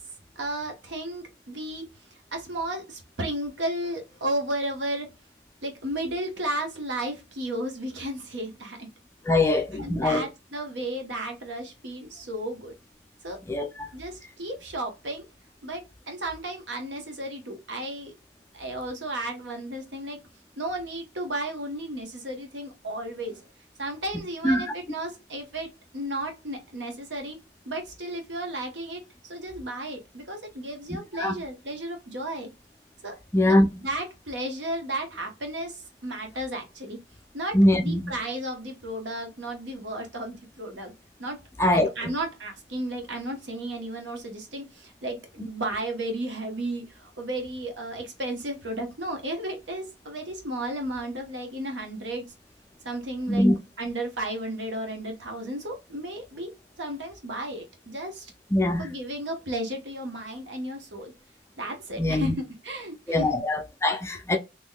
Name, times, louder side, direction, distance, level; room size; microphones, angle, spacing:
voice 1, 0.4-1.8 2.1-5.1 5.6-8.9 9.4-12.8 13.2-13.4 13.9-15.2 15.6-18.1 18.5-20.2 20.6-23.5 23.8-27.4 27.7-32.5 33.0-33.2 33.5-37.0 37.3-40.9 41.2-41.4 41.7-52.3 52.8-53.5 53.8-56.5 56.8-58.3 58.8-61.1 61.6-63.4, right 1 dB, 75° right, 0.9 m, -34 dB
voice 2, 9.3-10.2 13.5-13.9 24.4-24.7 31.2-31.3 33.3-33.7 37.5-38.1 41.6-41.9 53.3-53.5 58.5-58.9 62.0-62.3 63.1-64.4, left 1 dB, 15° left, 0.3 m, -22 dB
3.6 x 2.9 x 2.2 m
head